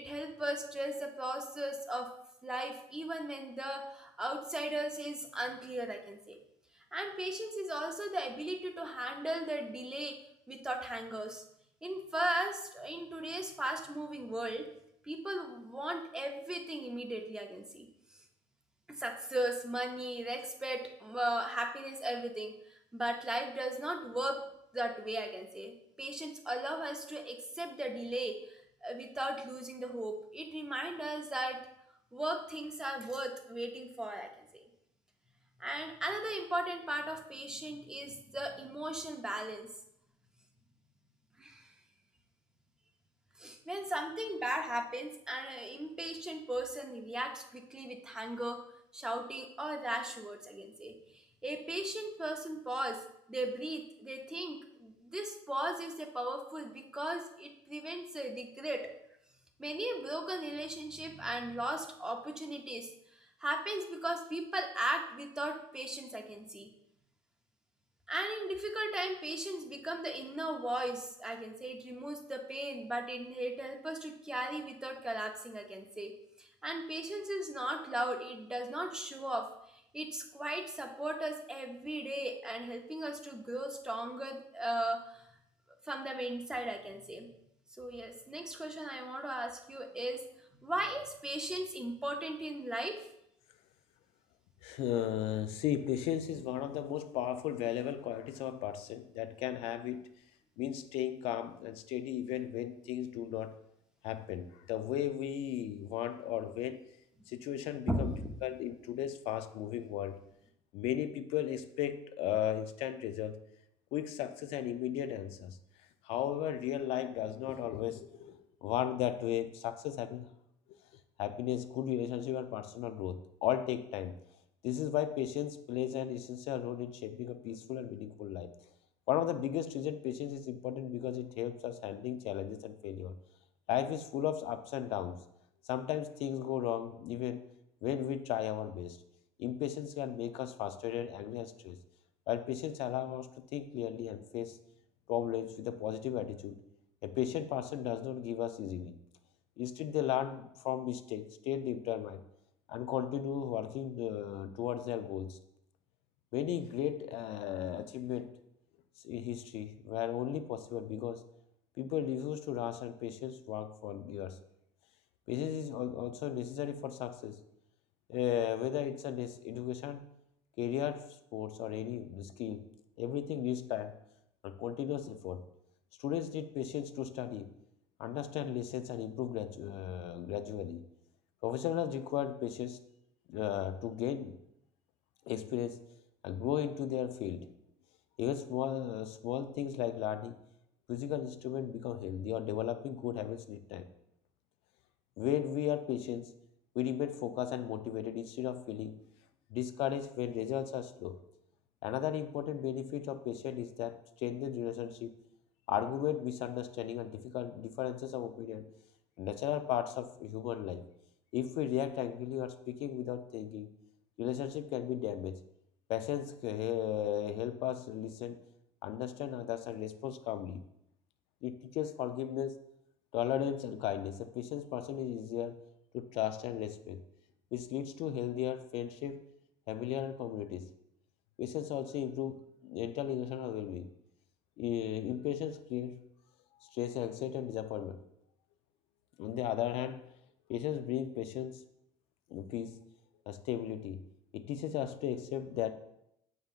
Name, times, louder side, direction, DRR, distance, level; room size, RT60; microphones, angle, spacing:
voice 1, 0.0-2.1 2.4-6.4 6.9-10.2 10.5-11.4 11.8-14.7 15.0-17.9 18.9-24.4 24.7-31.6 32.1-34.6 35.6-39.7 41.4-41.7 43.4-48.6 48.9-53.0 53.3-58.8 59.6-62.9 63.4-66.7 68.1-76.1 76.4-85.3 85.9-87.3 87.8-90.2 90.6-93.0 107.9-108.3, right 1 dB, 5° right, 4 dB, 0.5 m, -37 dB
voice 2, 94.6-100.1 100.6-103.6 104.0-106.8 107.3-108.1 108.4-110.2 110.7-113.4 113.9-115.6 116.0-120.2 121.2-124.1 124.6-128.5 129.1-133.1 133.7-135.2 135.7-137.4 137.8-139.0 139.4-141.8 142.3-144.6 145.1-146.6 147.0-149.0 149.6-152.2 152.7-155.4 156.3-158.3 159.0-161.2 161.8-164.4 165.3-167.4 168.1-170.0 170.6-172.7 173.0-173.9 174.4-175.4 176.0-177.5 178.0-180.8 181.4-182.8 183.3-184.3 185.3-185.8 186.2-187.5 188.2-190.4 190.9-193.9 195.2-196.3 196.7-198.9 199.5-201.2 201.8-205.1 205.7-208.6 209.2-210.8 211.3-213.7 214.2-215.4 215.9-218.4 218.8-220.6 221.4-222.6 223.1-225.6 225.9-227.0 227.5-229.2 229.7-230.7 231.4-233.9 234.6-236.0 236.6-238.0 239.2-240.1 240.5-241.6 242.3-242.8 243.3-244.0 244.3-245.7, left 11 dB, 65° left, 11 dB, 0.5 m, -35 dB
7.7 x 5.3 x 2.4 m, 0.77 s
cardioid pair, 175°, 11 cm